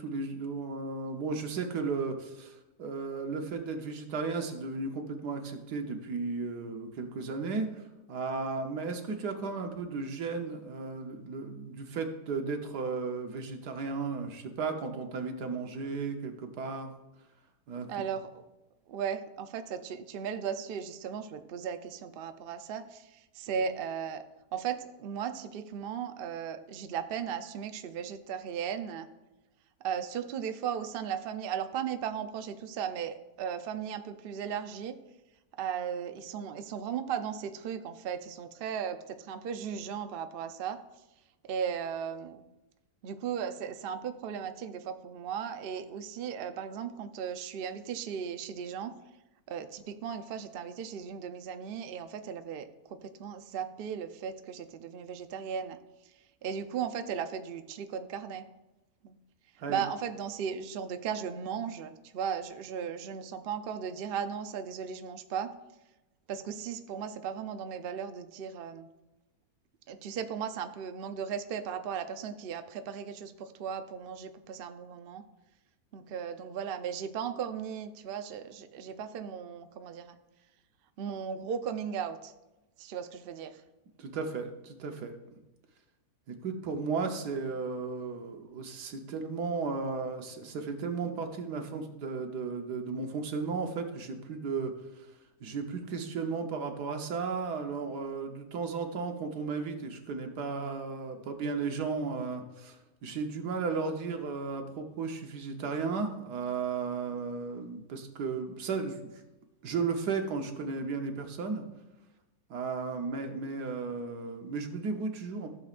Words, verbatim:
tous les jours. Euh, bon, je sais que le, euh, le fait d'être végétarien, c'est devenu complètement accepté depuis euh, quelques années. Euh, mais est-ce que tu as quand même un peu de gêne euh, le- du fait de- d'être euh, végétarien? Je sais pas, quand on t'invite à manger quelque part. euh, Alors, ouais, en fait, ça, tu, tu mets le doigt dessus et justement, je vais te poser la question par rapport à ça. C'est, euh, en fait, moi, typiquement, euh, j'ai de la peine à assumer que je suis végétarienne, euh, surtout des fois au sein de la famille. Alors, pas mes parents proches et tout ça, mais euh, famille un peu plus élargie. Euh, ils sont, ils sont vraiment pas dans ces trucs, en fait. Ils sont très, euh, peut-être un peu jugeants par rapport à ça. Et euh, du coup, euh, c'est c'est un peu problématique des fois pour moi. Et aussi, euh, par exemple, quand euh, je suis invitée chez, chez des gens, euh, typiquement, une fois, j'étais invitée chez une de mes amies et en fait, elle avait complètement zappé le fait que j'étais devenue végétarienne. Et du coup, en fait, elle a fait du chili con carne. Bah, en fait, dans ces genres de cas, je mange, tu vois, je, je, je me sens pas encore de dire, ah non, ça, désolé, je mange pas. Parce qu'aussi, pour moi, c'est pas vraiment dans mes valeurs de dire, euh, tu sais, pour moi, c'est un peu manque de respect par rapport à la personne qui a préparé quelque chose pour toi, pour manger, pour passer un bon moment. Donc, euh, donc voilà, mais j'ai pas encore mis, tu vois, je- je- j'ai pas fait mon, comment dire, mon gros coming out, si tu vois ce que je veux dire. Tout à fait, tout à fait. Écoute, pour moi, c'est euh, c'est tellement, euh, c'est- ça fait tellement partie de ma fon- de, de- de- de mon fonctionnement en fait que j'ai plus de j'ai plus de questionnement par rapport à ça. Alors euh, de temps en temps, quand on m'invite et que je connais pas pas bien les gens, euh, j'ai du mal à leur dire euh, à propos je suis végétarien euh, parce que ça je, je le fais quand je connais bien les personnes. Euh, mais mais euh, mais je me débrouille toujours.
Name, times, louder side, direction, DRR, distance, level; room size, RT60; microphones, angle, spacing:
voice 1, 0.0-16.9 17.7-17.9 59.6-59.8 84.0-85.2 86.3-94.7 95.4-109.1 109.6-111.6 112.5-115.5, right 4 dB, 85° right, 5 dB, 1.6 m, -34 dB
voice 2, 17.9-18.3 18.9-24.2 24.5-29.1 29.8-35.0 35.6-40.8 41.5-42.4 43.0-48.9 49.5-55.8 56.4-58.4 59.0-59.1 59.7-65.5 66.3-68.9 69.9-75.2 75.9-80.2 81.0-82.3 82.8-83.6, right 7 dB, 65° right, 8 dB, 0.5 m, -36 dB
15.0 x 7.0 x 2.5 m, 1.0 s
omnidirectional pair, 1.7 m